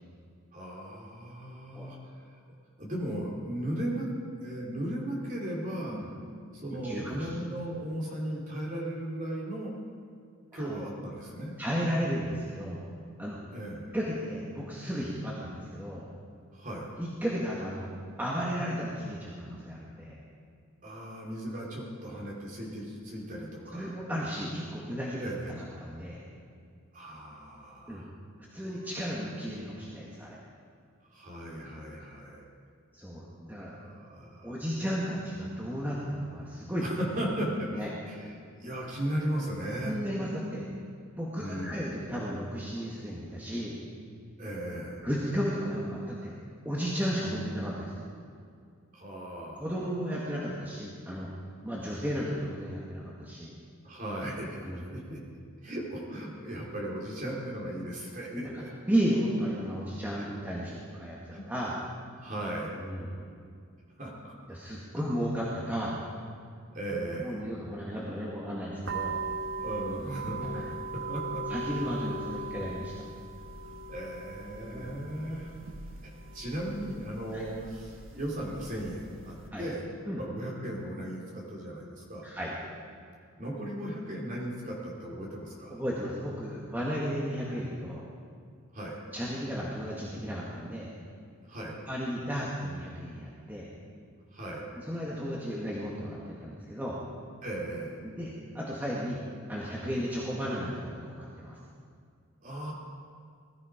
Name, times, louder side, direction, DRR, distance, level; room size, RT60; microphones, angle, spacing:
voice 1, 0.5-2.4 2.8-4.1 4.4-6.0 6.5-9.7 10.5-11.5 13.5-14.0 16.5-16.9 20.8-24.0 25.2-25.7 26.9-28.1 31.1-32.5 33.6-34.6 36.8-38.3 38.6-40.0 41.4-41.9 44.4-45.1 48.9-49.7 50.3-50.4 53.8-54.6 54.9-55.2 55.6-58.7 60.2-60.3 61.3-61.4 62.2-62.9 64.0-64.3 66.7-67.4 69.6-70.6 70.9-71.4 73.6-75.5 76.0-79.9 80.2-82.3 83.4-85.8 88.7-89.0 91.5-91.8 94.3-94.7 97.4-98.0 102.4-102.7, right 1 dB, 35° right, -3 dB, 3.7 m, -37 dB
voice 2, 6.8-7.3 10.5-10.8 11.6-12.8 13.2-13.4 13.9-16.1 17.0-17.9 18.2-20.2 23.7-25.2 25.6-26.2 27.9-28.0 28.5-30.4 32.9-33.7 34.4-36.8 37.7-37.9 39.8-40.6 41.1-43.8 45.0-46.3 46.6-48.1 49.5-51.3 51.6-53.5 54.6-54.8 58.3-61.8 62.7-63.2 64.5-65.9 66.9-69.2 70.4-70.6 71.5-73.1 74.7-74.9 77.3-77.4 79.5-79.7 80.1-80.2 82.2-82.5 85.7-88.0 89.1-90.9 91.9-93.7 94.8-97.0 98.0-99.2 99.5-101.6, equal, 10° right, -5 dB, 1.7 m, -34 dB
sound 1, 68.9-79.5, right 3 dB, 60° right, 1.4 m, -39 dB
20.0 x 13.5 x 5.1 m, 2.2 s
head